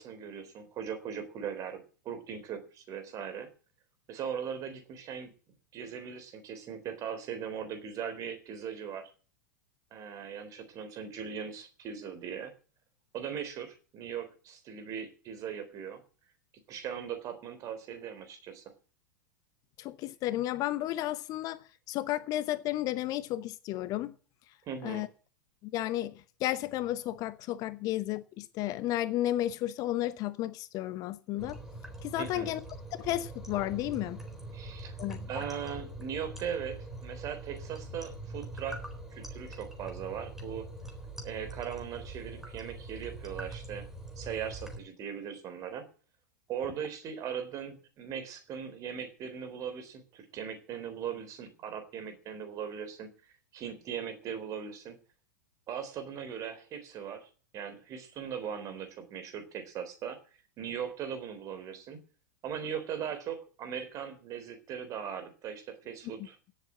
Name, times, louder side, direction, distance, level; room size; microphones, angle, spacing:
voice 1, 0.0-3.5 4.1-5.3 5.7-9.1 9.9-12.5 13.1-16.0 16.7-18.7 24.7-25.1 32.2-32.5 34.5-35.0 35.3-38.8 39.1-40.7 41.2-43.9 44.2-45.8 46.5-55.0 55.7-57.2 57.5-60.2 60.6-62.0 62.4-66.4, right 8 dB, 35° right, 3.7 m, -39 dB
voice 2, 19.8-24.1 24.8-25.1 25.6-31.6 32.0-32.6 33.0-34.2 35.0-35.3, left 14 dB, 40° left, 0.9 m, -33 dB
sound 1, 31.4-44.8, right 2 dB, 5° right, 3.9 m, -43 dB
17.0 x 7.7 x 7.4 m
figure-of-eight pair, 95°, 10 cm